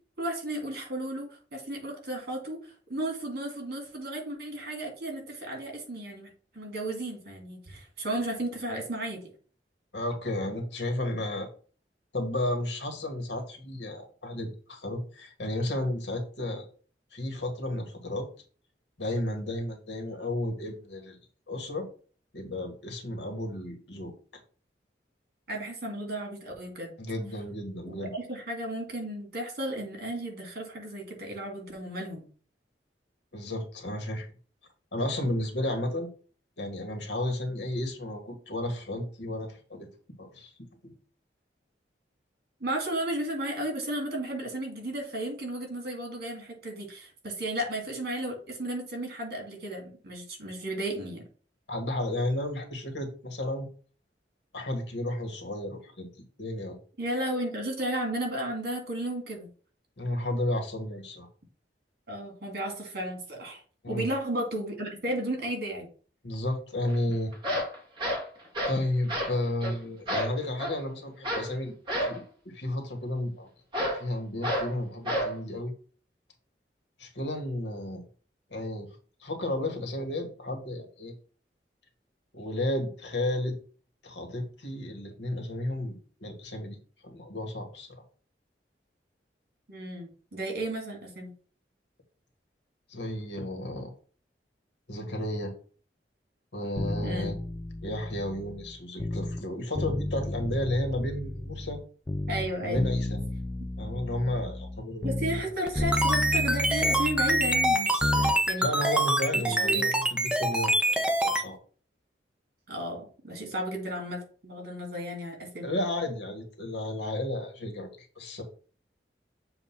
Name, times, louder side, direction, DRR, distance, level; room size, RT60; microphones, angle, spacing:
voice 1, 0.2-9.2 25.5-27.0 27.8-32.3 42.6-51.2 57.0-59.5 62.1-63.6 63.9-65.9 89.7-91.3 97.0-97.3 102.3-102.8 105.0-108.7 109.3-109.9 112.7-115.7, right 1 dB, 60° right, 2 dB, 2.3 m, -34 dB
voice 2, 9.9-11.5 12.1-16.6 17.1-18.3 19.0-21.2 21.5-21.9 22.3-24.1 27.0-28.1 33.3-34.3 34.9-36.1 36.6-39.9 40.2-40.5 40.8-40.9 51.7-53.7 54.5-56.1 56.4-56.8 60.0-61.3 63.8-64.1 66.2-67.3 68.7-72.2 72.5-73.5 73.9-75.7 77.0-78.0 78.5-78.9 79.2-81.1 82.3-83.6 84.0-85.9 86.2-86.8 87.0-88.0 92.9-93.9 94.9-95.5 96.5-97.3 97.8-101.8 102.6-103.2 103.8-105.1 108.6-111.0 111.2-111.6 115.6-117.9 118.2-118.4, left 1 dB, 85° left, 3 dB, 1.6 m, -32 dB
sound 1, 66.9-67.0 67.3-68.8 69.1-69.4 69.6-69.8 70.1-70.8 71.2-71.5 71.9-72.2 73.7-74.0 74.4-74.7 75.1-75.3, equal, 30° right, 1.8 m, -30 dB
sound 2, 96.8-99.4 99.8-101.8 102.1-105.5 105.8-108.4 108.7-108.8, left 1 dB, 15° left, 0.4 m, -33 dB
sound 3, 105.7-111.4, right 1 dB, 5° right, 0.9 m, -25 dB
7.2 x 2.7 x 5.7 m, 0.41 s
head